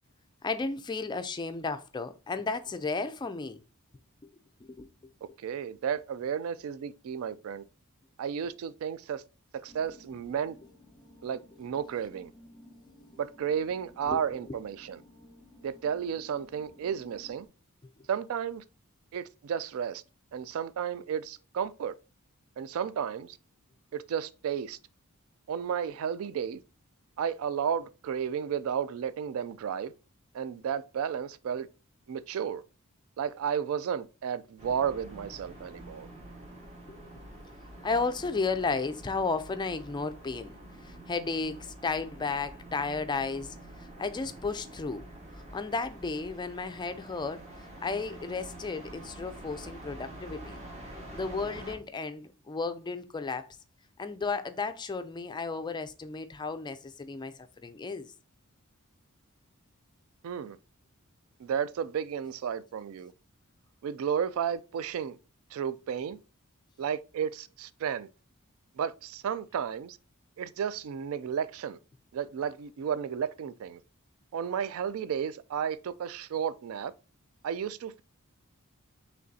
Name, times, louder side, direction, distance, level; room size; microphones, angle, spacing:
voice 1, 0.4-3.6 4.7-4.9 14.1-14.2 36.9-37.0 37.8-40.6 40.8-45.0 45.5-47.4 47.8-50.6 51.1-53.5 54.0-57.3 57.6-58.1, left 4 dB, 20° left, 0.4 m, -33 dB
voice 2, 5.2-7.6 8.2-9.2 9.5-10.6 11.2-12.3 13.2-15.0 15.6-17.5 18.1-18.6 19.1-20.0 20.3-21.9 22.6-23.4 23.9-24.8 25.5-26.6 27.2-29.9 30.3-31.7 32.1-32.6 33.2-36.1 60.2-60.6 61.4-63.1 63.8-65.2 65.5-66.2 66.8-68.1 68.8-70.0 70.4-71.8 72.1-73.8 74.3-76.9 77.4-78.0, right 8 dB, 70° right, 0.3 m, -33 dB
sound 1, 9.6-17.5, left 1 dB, ahead, 1.8 m, -56 dB
sound 2, 34.6-51.8, right 1 dB, 30° right, 1.4 m, -47 dB
5.3 x 3.2 x 2.6 m
head